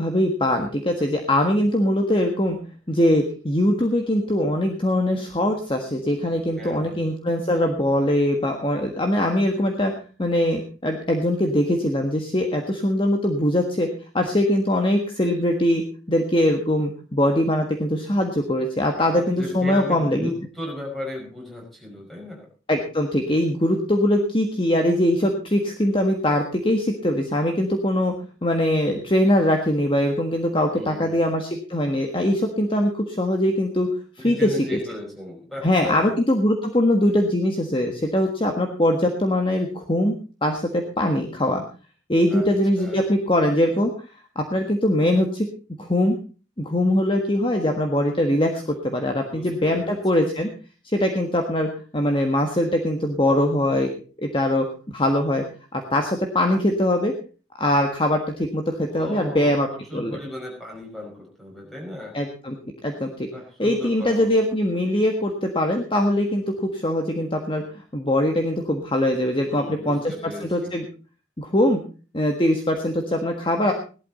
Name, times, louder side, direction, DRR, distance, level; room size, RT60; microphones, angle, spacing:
voice 1, 0.0-2.6 2.9-9.9 10.2-13.9 14.1-15.8 16.1-20.3 22.7-28.1 28.4-33.9 34.2-34.5 35.6-40.1 40.4-41.6 42.1-44.1 44.3-45.5 45.8-46.2 46.6-50.5 50.8-53.9 54.2-55.4 55.7-57.1 57.6-59.7 59.9-60.2 62.1-62.6 62.8-63.3 63.6-70.0 70.4-70.8 71.4-71.8 72.1-73.7, left 1 dB, 25° left, 3 dB, 1.5 m, -22 dB
voice 2, 6.6-7.1 18.9-22.5 30.7-31.2 34.2-36.2 42.3-42.5 42.8-43.0 49.3-50.0 58.9-62.1 63.3-64.3 69.5-70.7, left 1 dB, ahead, -1 dB, 5.6 m, -35 dB
17.5 x 12.0 x 4.1 m, 0.37 s
head